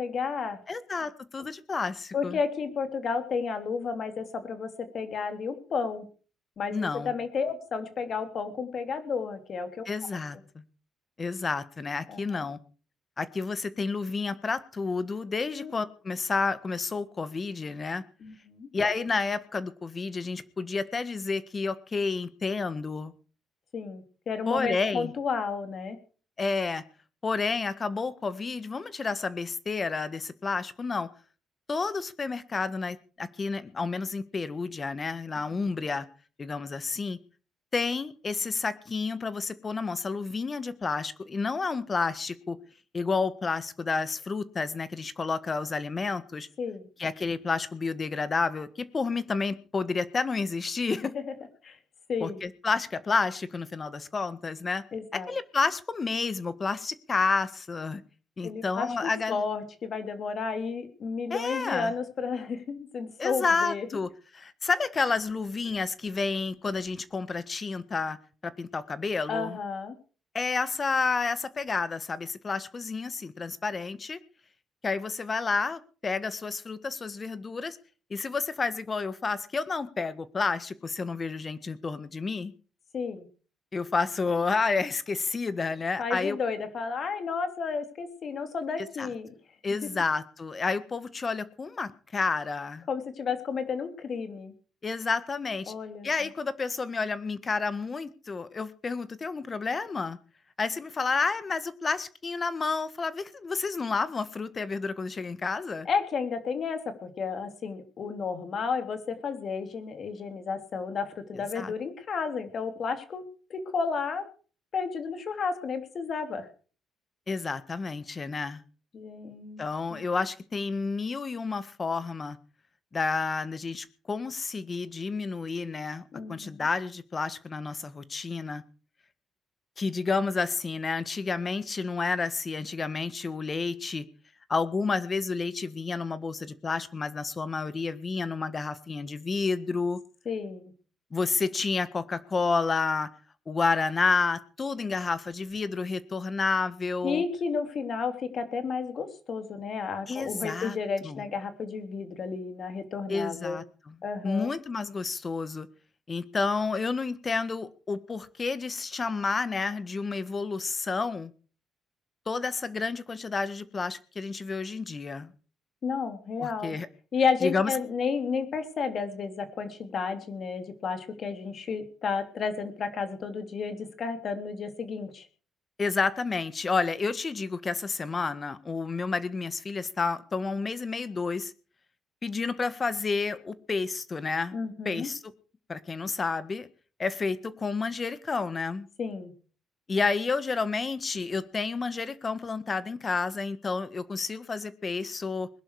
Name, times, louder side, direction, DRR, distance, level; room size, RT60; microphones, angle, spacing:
voice 1, 0.0-0.6 2.1-6.0 6.6-9.8 12.1-12.4 15.5-15.7 18.2-18.7 23.7-26.0 35.4-35.5 46.6-46.8 51.1-51.2 51.6-51.8 52.1-52.4 54.9-55.3 58.4-63.9 69.3-69.9 82.9-83.3 86.0-89.3 92.9-94.5 95.7-96.1 105.8-113.2 113.5-114.2 114.7-116.5 118.9-119.6 119.9-120.0 126.1-126.7 140.2-140.7 147.0-153.6 154.0-154.5 165.8-166.7 167.1-175.3 184.5-185.1 189.0-189.3, left 5 dB, 55° left, 9 dB, 3.2 m, -32 dB
voice 2, 0.7-2.4 6.7-7.1 9.8-10.4 11.2-12.6 13.2-18.0 18.7-23.1 24.5-25.1 26.4-26.8 27.2-31.1 31.7-36.1 36.4-37.2 37.7-42.6 42.9-46.5 47.0-51.1 52.2-54.8 55.1-58.0 58.4-59.4 61.3-61.9 63.2-68.2 68.4-69.6 70.3-74.2 74.8-77.8 78.1-82.5 83.7-86.4 88.8-89.1 89.6-92.9 94.8-95.7 96.0-100.2 100.6-105.9 111.5-111.7 117.3-118.6 119.6-122.4 122.9-126.0 126.3-128.6 129.8-134.1 134.5-140.0 141.1-143.1 143.5-147.2 150.1-150.8 151.0-151.2 153.1-154.0 154.2-155.7 156.1-161.3 162.3-165.3 166.4-166.9 167.4-167.7 175.8-181.5 182.2-184.6 184.8-185.3 185.7-186.7 187.0-188.9 189.9-195.5, left 4 dB, 35° left, 15 dB, 1.5 m, -30 dB
21.0 x 11.5 x 4.8 m, 0.39 s
cardioid pair, 90°, 0 cm